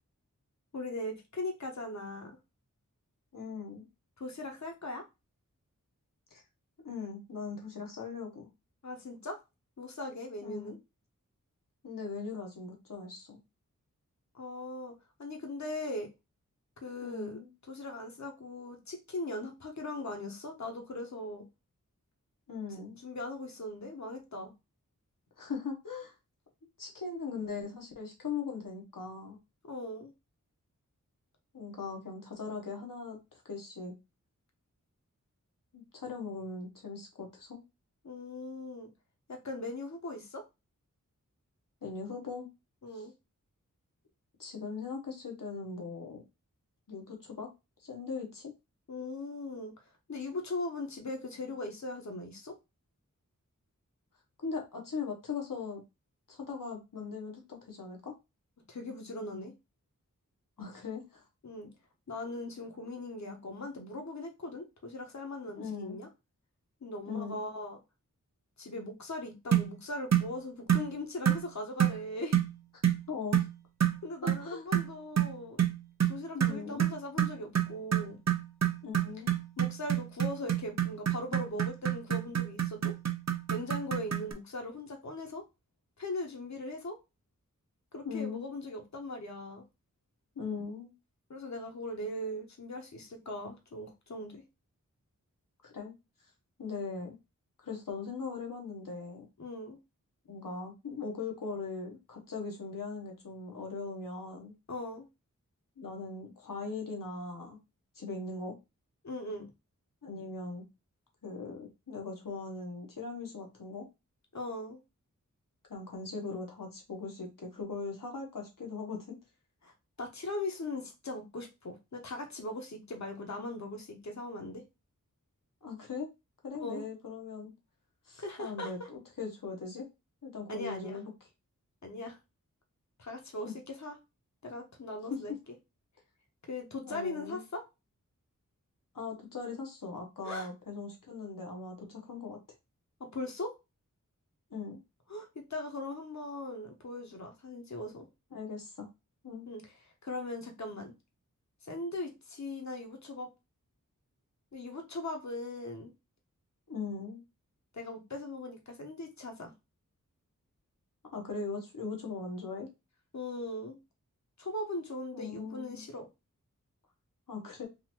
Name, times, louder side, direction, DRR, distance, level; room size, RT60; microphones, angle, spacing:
voice 1, 0.7-2.3 4.2-5.0 8.8-9.4 9.8-10.8 14.3-14.9 15.2-16.1 16.8-17.4 17.7-21.4 23.0-24.5 29.6-30.1 38.0-38.9 39.3-40.4 42.8-43.1 48.9-49.7 50.1-52.5 58.7-59.5 61.4-61.7 62.1-66.1 66.8-67.8 68.6-72.4 74.0-75.6 76.1-78.2 79.6-83.0 83.5-85.4 86.0-87.0 87.9-89.6 91.3-94.4 99.4-99.8 104.7-105.0 109.0-109.5 114.3-114.8 119.6-119.7 120.0-124.6 126.6-126.8 128.1-128.9 130.5-131.0 131.8-132.2 133.0-134.0 134.4-135.3 136.5-137.6 140.2-140.5 143.0-143.5 145.1-148.1 149.5-149.6 150.0-150.9 151.6-153.3 154.5-155.9 157.7-159.5 163.1-163.8 164.4-166.1, left 2 dB, 55° left, 3 dB, 1.0 m, -39 dB
voice 2, 3.3-3.8 6.3-6.4 6.8-8.5 10.4-10.8 11.8-13.4 17.0-17.5 22.5-23.0 25.4-26.1 26.8-29.4 31.5-33.9 35.7-37.6 41.8-42.5 44.4-46.2 46.9-47.5 47.8-48.5 54.4-55.8 56.3-58.1 60.6-61.2 65.6-66.0 67.1-67.5 73.1-73.4 74.2-74.6 76.3-76.8 78.8-79.3 88.0-88.5 90.4-90.9 95.6-95.9 96.6-97.1 97.6-99.2 100.3-104.5 105.8-107.6 108.0-108.5 110.0-110.6 111.2-113.8 115.7-119.2 125.6-126.1 126.4-127.5 128.1-129.9 130.2-131.1 133.4-133.5 136.8-137.5 138.9-142.4 144.5-144.8 148.3-148.9 149.2-149.5 156.7-157.2 161.1-162.7 165.1-165.9 167.3-167.7, left 4 dB, 75° left, 1 dB, 1.2 m, -40 dB
sound 1, 69.5-69.7 70.1-70.3 70.7-70.9 71.3-71.4 71.8-72.0 72.3-72.5 72.8-73.0 73.3-73.5 73.8-74.0 74.3-74.4 74.7-84.3, right 10 dB, 55° right, 0.6 m, -28 dB
3.9 x 2.6 x 2.9 m, 0.25 s
wide cardioid pair, 65°, 33 cm